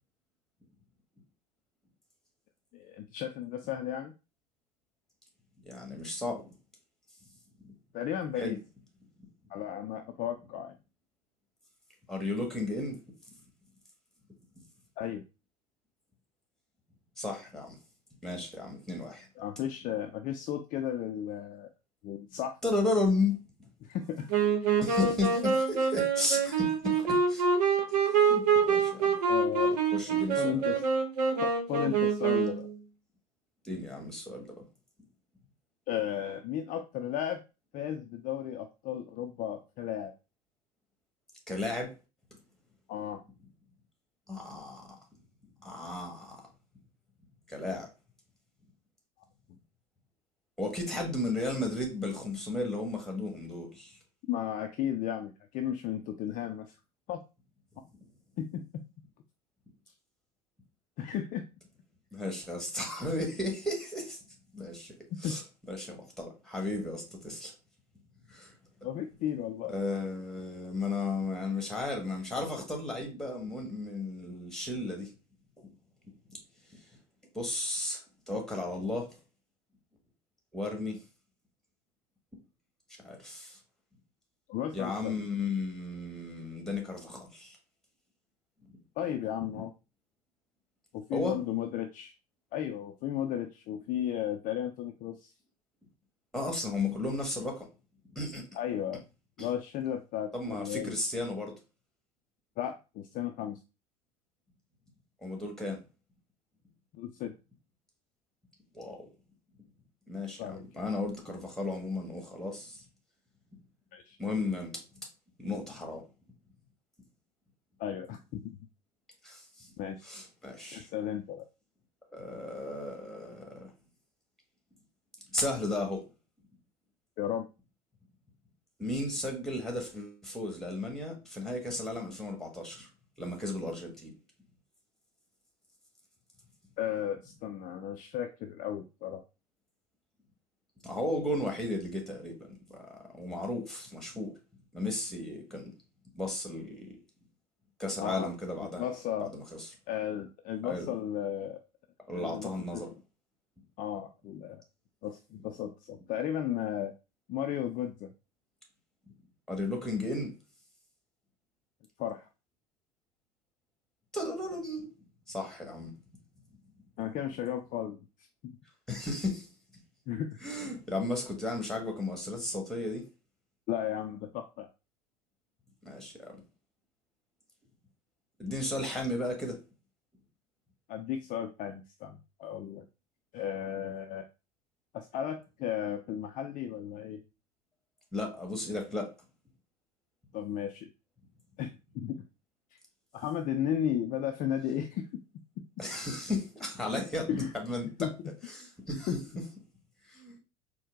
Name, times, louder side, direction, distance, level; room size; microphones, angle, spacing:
voice 1, 2.7-4.1 7.9-8.6 9.5-10.7 15.0-15.2 19.4-21.7 22.0-22.6 23.8-24.3 24.6-24.7 25.0-25.1 29.3-29.8 30.4-30.8 31.4-32.7 35.9-37.4 37.7-40.1 42.9-43.2 54.3-56.8 57.1-57.2 58.4-58.6 61.0-61.4 65.2-65.3 68.8-69.7 84.5-85.1 89.0-89.7 90.9-92.1 92.5-95.3 98.5-99.0 99.4-100.9 102.6-103.6 106.9-107.3 110.4-110.8 113.9-114.2 117.8-118.6 119.8-120.1 120.7-121.4 127.2-127.5 136.8-139.2 148.0-148.3 148.6-149.3 149.9-151.6 152.1-152.8 153.8-154.6 155.0-156.9 157.3-158.1 162.0-162.3 167.0-168.0 168.4-168.6 170.1-170.3 173.7-174.7 180.9-182.8 183.3-184.2 184.9-187.2 190.3-190.9 191.6-192.2 193.1-195.1 197.3-197.5 198.0-198.1 199.1-199.2, left 10 dB, 40° left, 0.5 m, -34 dB
voice 2, 5.6-6.5 7.6-7.7 8.3-8.6 12.1-13.0 17.2-17.8 18.2-19.3 22.6-23.4 24.8-27.4 28.1-29.2 29.9-30.7 33.6-34.5 41.5-41.9 44.3-45.0 45.6-46.4 47.5-47.9 50.6-54.0 62.1-64.2 64.5-64.9 65.2-65.4 65.7-67.5 68.3-68.5 69.7-75.1 76.3-76.4 77.3-78.0 78.3-79.2 80.5-81.0 83.0-83.6 84.7-87.6 91.1-91.4 96.3-97.7 98.1-98.4 99.4-99.5 100.3-101.5 105.2-105.8 108.7-109.1 110.1-112.8 114.2-114.8 115.4-116.0 119.2-119.7 120.0-120.9 122.1-123.7 125.3-126.1 128.8-132.9 133.2-134.1 140.8-144.3 144.7-145.7 146.1-147.0 147.8-148.8 149.2-149.7 150.6-150.9 152.1-152.9 159.5-160.3 164.1-164.9 165.3-165.9 168.9-169.5 170.4-173.0 175.8-176.3 178.4-179.6 188.1-189.1 195.8-198.1 198.4-199.2 200.1-200.4, left 2 dB, ahead, 1.5 m, -34 dB
Wind instrument woodwind instrument, 24.3-32.7, right 5 dB, 70° right, 1.0 m, -26 dB
4.4 x 2.2 x 3.5 m
figure-of-eight pair, 70°, 21 cm